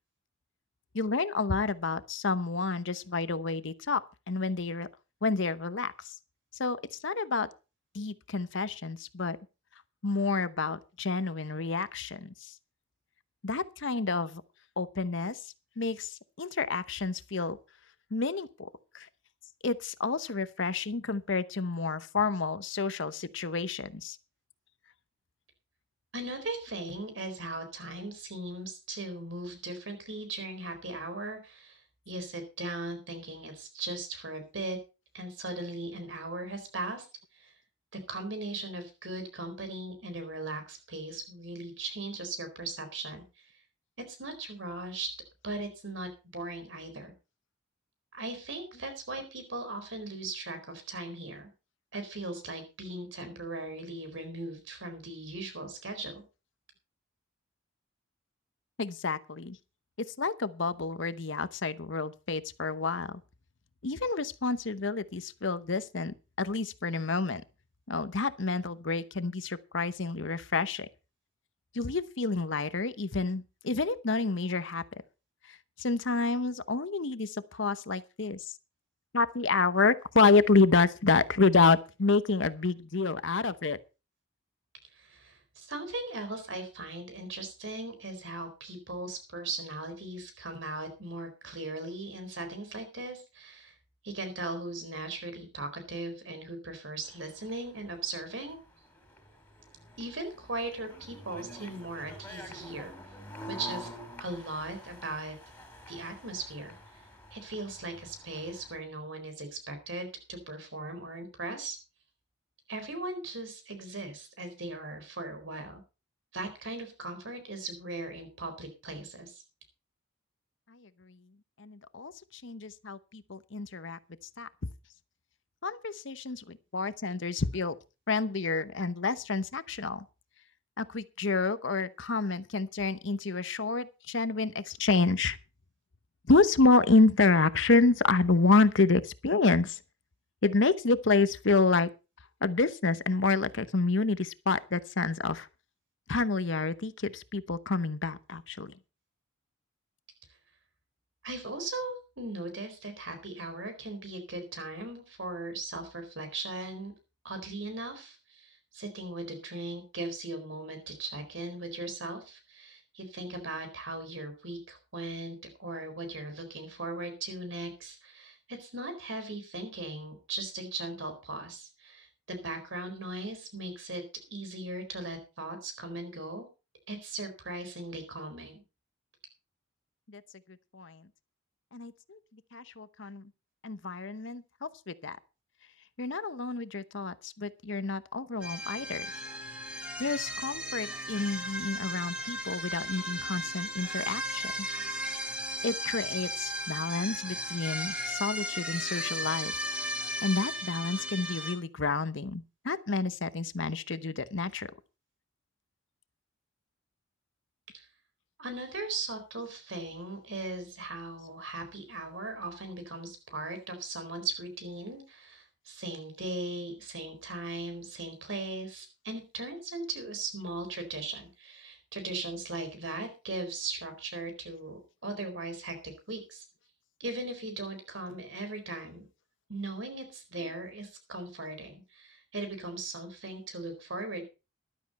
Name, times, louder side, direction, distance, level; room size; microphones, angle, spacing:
voice 1, 0.9-4.9 5.2-6.1 6.6-6.8 7.0-7.5 7.9-9.4 10.0-12.5 13.4-14.4 14.8-15.4 15.8-17.6 18.1-18.7 18.9-19.1 19.6-24.2 58.8-59.6 60.2-63.2 63.8-67.4 67.9-70.9 71.7-74.8 75.5-78.5 79.1-83.8 120.7-121.2 121.6-124.0 124.4-124.5 125.6-127.8 128.1-130.0 130.8-135.4 136.3-139.8 140.4-141.9 142.4-145.5 146.1-148.7 180.1-180.2 180.7-181.0 181.7-182.2 182.5-183.3 183.6-185.2 186.0-189.1 190.0-194.7 195.6-199.5 200.2-204.7, left 3 dB, 70° left, 0.8 m, -28 dB
voice 2, 26.1-34.8 35.1-37.1 37.3-37.5 38.1-43.2 44.1-45.1 45.4-47.1 48.1-51.5 51.9-56.2 84.9-93.7 94.0-98.6 100.0-102.9 103.5-103.9 104.2-105.4 105.9-107.0 107.3-111.8 112.7-115.8 116.3-119.4 151.2-156.9 157.2-174.0 174.3-176.5 176.9-178.6 208.4-225.7 226.1-226.4 227.0-229.0 229.5-234.3, right 2 dB, 75° right, 4.2 m, -38 dB
sound 1, 97.0-108.8, equal, 10° left, 3.4 m, -48 dB
sound 2, 188.4-201.5, equal, 5° right, 2.0 m, -36 dB
13.5 x 12.0 x 4.1 m
head